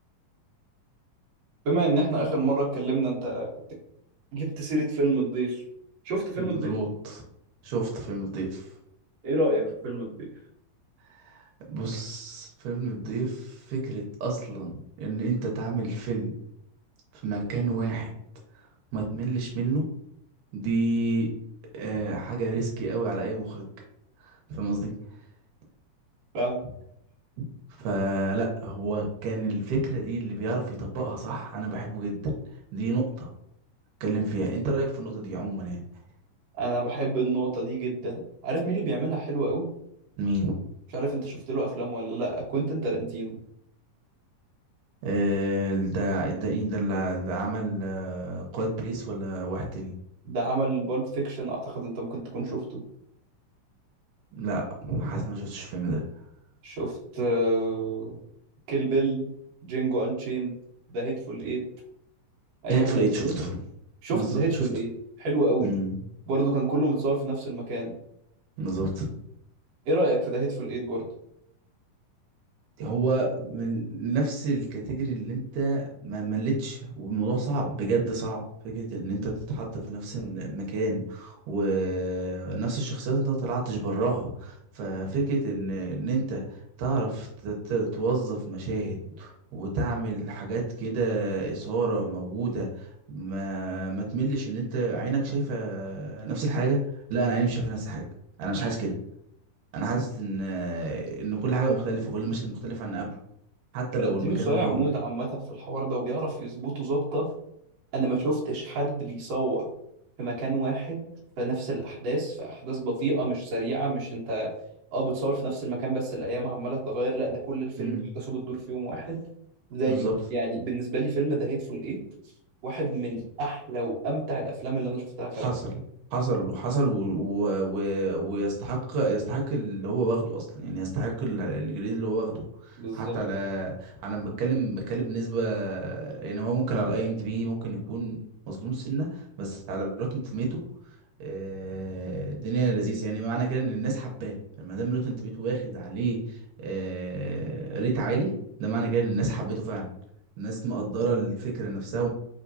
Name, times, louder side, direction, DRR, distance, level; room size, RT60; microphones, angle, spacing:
voice 1, 1.7-3.5 4.3-5.6 6.1-6.8 9.2-10.3 26.3-26.6 36.6-39.7 40.9-43.4 50.2-52.8 56.6-58.2 58.7-59.3 59.7-60.6 60.9-61.7 62.6-63.4 64.0-64.9 65.2-65.7 66.3-67.9 69.9-71.1 104.0-107.3 107.9-109.6 110.2-111.1 111.4-114.5 114.9-119.2 119.7-122.0 122.6-125.5 132.8-133.2, right 2 dB, 65° right, -4 dB, 1.9 m, -28 dB
voice 2, 6.4-7.2 7.6-8.7 11.0-16.3 17.1-18.1 18.9-19.9 20.5-21.3 21.7-23.7 24.2-24.9 27.4-27.5 27.8-32.3 32.7-33.3 34.0-35.8 40.2-40.6 45.0-49.9 54.4-56.0 62.7-63.6 64.1-64.7 65.6-66.0 68.6-69.1 72.8-98.1 98.4-99.0 99.7-103.2 103.7-104.8 117.8-118.1 119.9-120.1 125.3-125.8 126.1-138.2 138.5-148.3 148.6-149.9 150.4-152.1, right 3 dB, 80° right, -1 dB, 2.3 m, -29 dB
4.5 x 3.5 x 2.6 m, 0.76 s
omnidirectional pair, 3.8 m